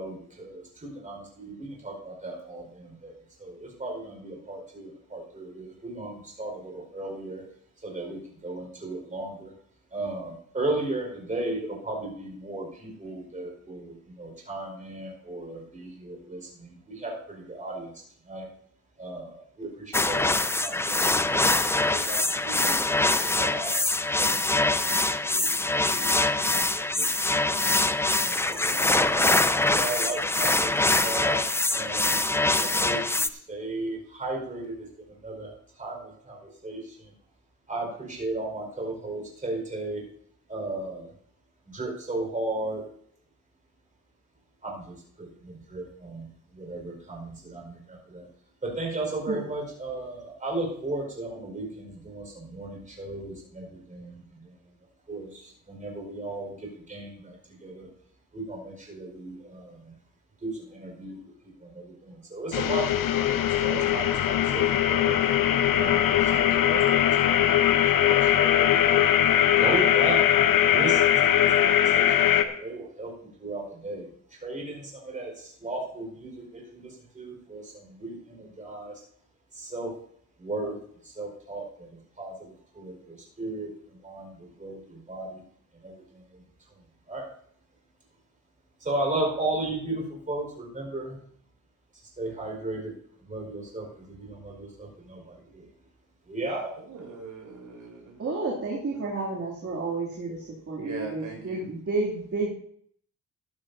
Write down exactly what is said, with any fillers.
because truth and honesty, we can talk about that all damn day. So there's probably going to be a part two and a part three of this. We're going to start a little earlier so that we can go into it longer. Um, earlier in the day, it'll probably be more people that will, you know, chime in or be here listening. We have a pretty good audience tonight. Uh, we appreciate Stay hydrated has been another timely conversation. I appreciate all my co-hosts, Tay Tay, uh, Drip So Hard. I'm just putting the drip on whatever comments that I make after that. But thank y'all so very much. Uh, I look forward to on the weekends doing some morning shows and everything. And then, of course, whenever we all get the gang back together, we're going to make sure that we uh, do some interviews with people and everything. So it's a lot of trading some of that slothful music that you listen to for some re-energized self-worth, self-talk that is positive toward your spirit, your mind, your growth, your body, and everything in between. All right? So I love all of you beautiful folks. Remember to stay hydrated, love yourself, because if you don't love yourself, then nobody will. We out. Oh, thank you for having us. We're always here to support you. Yeah, thank you. Big, big, big.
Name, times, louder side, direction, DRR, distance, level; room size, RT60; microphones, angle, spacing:
voice 1, 0.0-7.4 7.8-9.5 9.9-17.9 18.2-18.5 19.0-22.8 23.2-23.8 24.1-25.0 25.3-27.9 28.2-31.4 31.7-35.5 35.8-37.1 37.7-40.0 40.5-41.1 41.7-42.8 44.6-46.3 46.5-48.3 48.6-54.6 55.1-57.9 58.3-59.9 60.4-61.2 61.6-65.2 65.7-69.1 69.4-72.1 72.5-79.0 79.5-79.9 80.4-80.8 81.0-85.4 85.8-86.4 87.1-87.2 88.8-91.2 92.2-92.9 93.2-95.7 96.3-96.7, right 2 dB, 25° right, -1 dB, 4.8 m, -36 dB
sound 1, 19.9-33.3, left 2 dB, 10° left, 0.4 m, -24 dB
sound 2, 62.5-72.4, left 11 dB, 85° left, 0.9 m, -21 dB
voice 2, 96.9-98.2 98.9-99.0 100.8-101.7, right 3 dB, 80° right, 0 dB, 5.6 m, -41 dB
voice 3, 98.2-102.5, right 3 dB, 45° right, -5 dB, 2.7 m, -31 dB
15.5 x 12.0 x 2.7 m, 0.63 s
cardioid pair, 110°, 33 cm